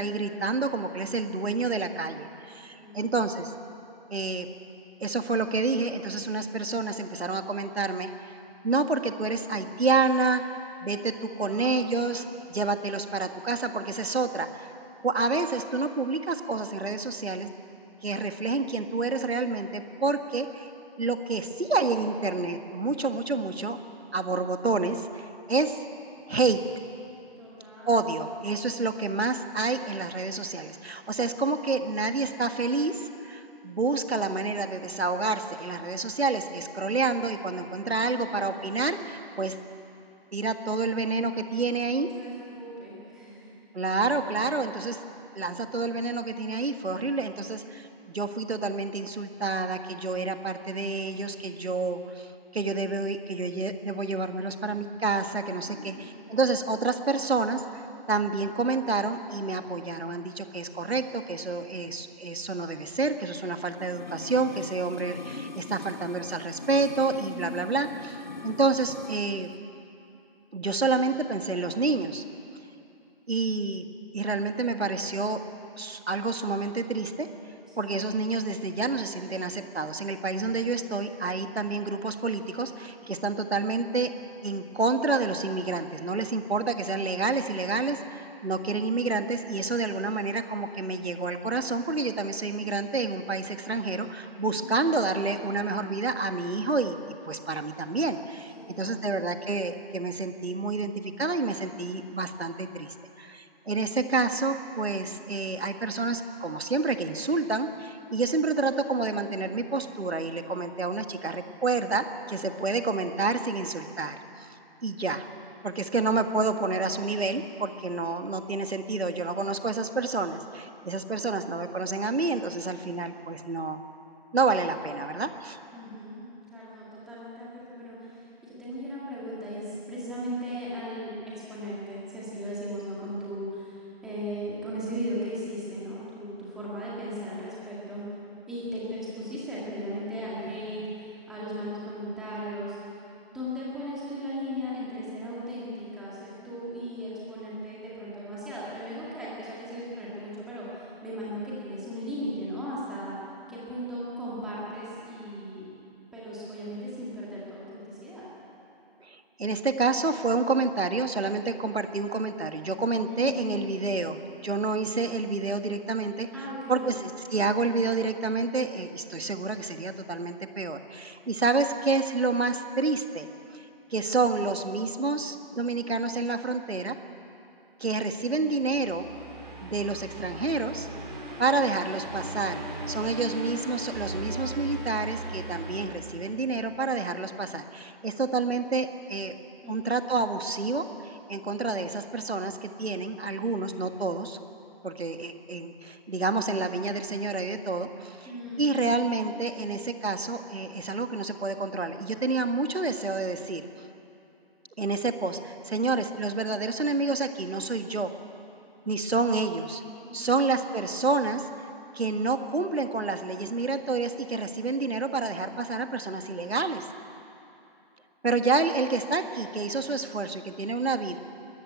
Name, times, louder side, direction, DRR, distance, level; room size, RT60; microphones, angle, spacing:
voice 1, 0.0-3.5 4.1-4.5 5.0-8.3 8.6-10.4 10.8-14.7 15.0-17.6 18.0-20.7 21.0-23.8 24.1-25.8 26.3-26.6 27.9-39.6 40.3-42.1 43.7-45.0 45.4-69.5 70.5-72.2 73.3-73.9 74.1-75.4 75.8-77.3 77.8-84.1 84.4-97.0 97.3-114.5 114.8-115.3 115.6-123.8 124.3-125.6 159.0-166.3 166.7-173.3 173.9-177.0 177.8-179.1 179.6-180.9 181.4-182.6 182.9-189.4 189.7-194.4 194.8-198.3 198.6-203.6 204.8-208.1 208.9-209.8 210.1-211.5 211.9-216.9 218.2-221.2, right 3 dB, 80° right, 8 dB, 1.7 m, -28 dB
voice 2, 2.7-3.2 11.3-11.8 27.4-28.0 38.1-38.7 41.9-43.5 50.7-51.5 55.6-56.2 67.2-67.6 77.7-78.1 94.4-94.9 98.5-99.0 125.7-126.3 126.5-138.0 138.5-142.8 143.3-153.2 153.5-155.7 156.1-158.3 163.1-163.8 166.3-167.0 189.6-190.1 198.3-199.0 210.0-210.4, equal, ahead, -7 dB, 1.9 m, -37 dB
sound 1, 63.7-69.2 69.5-69.6, left 4 dB, 45° left, 0.9 m, -41 dB
sound 2, 178.4-186.7, right 1 dB, 50° right, 4.2 m, -38 dB
22.0 x 14.0 x 9.2 m, 2.8 s
figure-of-eight pair, 160°, 31 cm